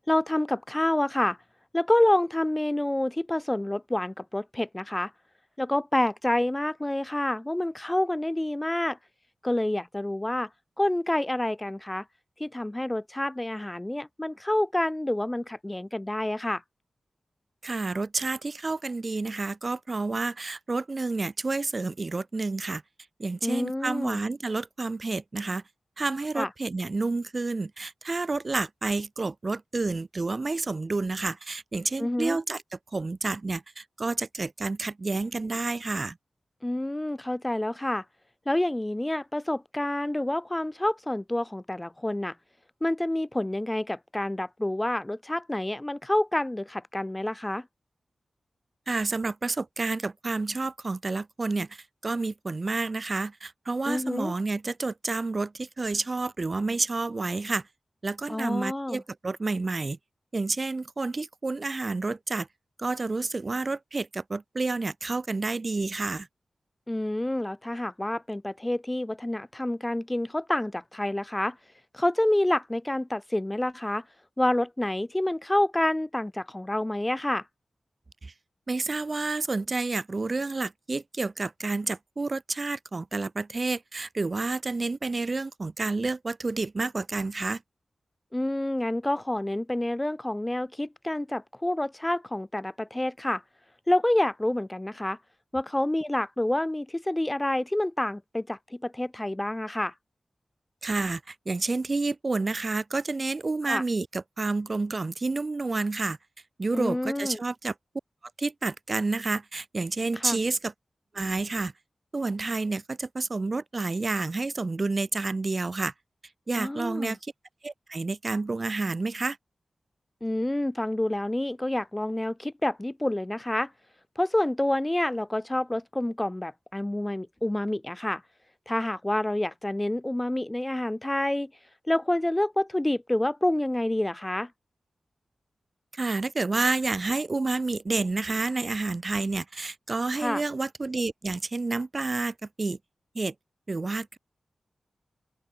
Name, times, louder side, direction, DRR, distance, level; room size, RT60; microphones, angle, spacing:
voice 1, 0.1-1.4 1.7-5.1 5.6-9.0 9.4-10.5 10.8-12.0 12.4-16.6 23.4-24.2 26.4-26.5 32.0-32.4 36.6-38.0 38.5-42.3 42.8-47.7 53.9-54.3 58.3-59.0 66.9-71.6 71.9-74.0 74.4-77.4 88.3-93.4 93.9-95.2 95.5-99.9 103.6-103.8 106.7-107.4 110.1-110.4 116.6-117.2 120.2-123.7 124.2-128.2 128.7-131.5 131.9-134.5 140.2-140.4, left 1 dB, 15° left, 1.8 m, -28 dB
voice 2, 17.6-22.8 23.2-25.6 26.0-32.6 32.9-36.2 48.9-57.6 58.0-60.0 60.3-62.5 62.8-66.3 78.2-78.3 78.7-87.6 100.8-106.2 106.6-107.7 108.4-110.7 111.1-111.7 112.1-115.9 116.5-117.3 117.6-119.4 135.9-142.8 143.1-143.3 143.7-144.2, right 3 dB, 40° right, 2.5 m, -29 dB
open air
wide cardioid pair, 120°, 0 cm